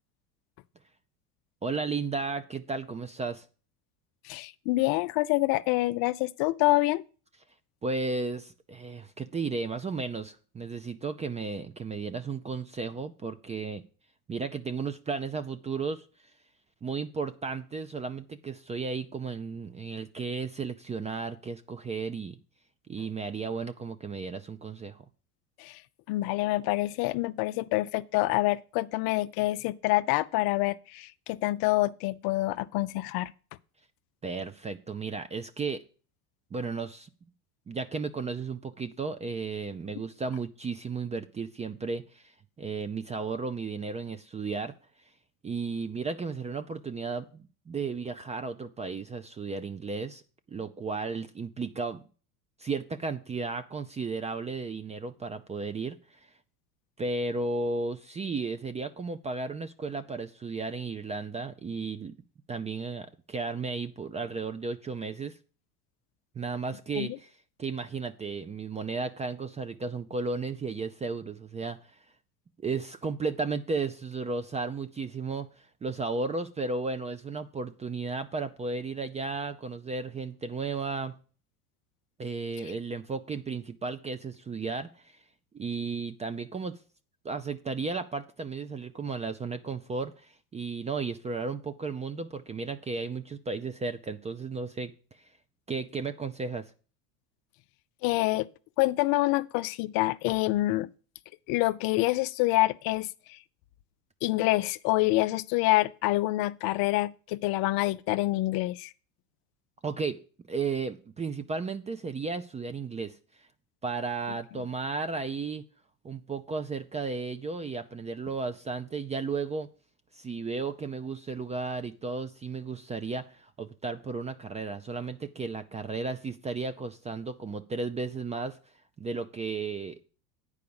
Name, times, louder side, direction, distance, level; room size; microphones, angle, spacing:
voice 1, 1.6-3.5 7.8-13.8 14.3-16.0 16.8-22.4 22.9-25.0 34.2-35.8 36.5-37.1 37.7-42.3 42.6-44.7 45.4-50.2 50.5-52.0 52.6-56.2 57.0-62.2 62.5-65.4 66.4-67.3 67.6-71.8 72.6-81.1 82.2-85.2 85.5-86.8 87.2-94.9 95.7-96.6 109.8-110.2 110.5-113.5 113.8-115.6 116.0-119.7 120.1-128.6 129.0-130.0, right 4 dB, 15° right, 0.4 m, -34 dB
voice 2, 4.2-7.0 25.6-25.8 26.1-33.3 67.0-67.2 98.0-98.5 98.8-100.9 101.5-103.4 104.2-108.9, left 19 dB, 50° left, 0.5 m, -27 dB
9.3 x 4.9 x 6.9 m
hypercardioid pair, 95°, 47 cm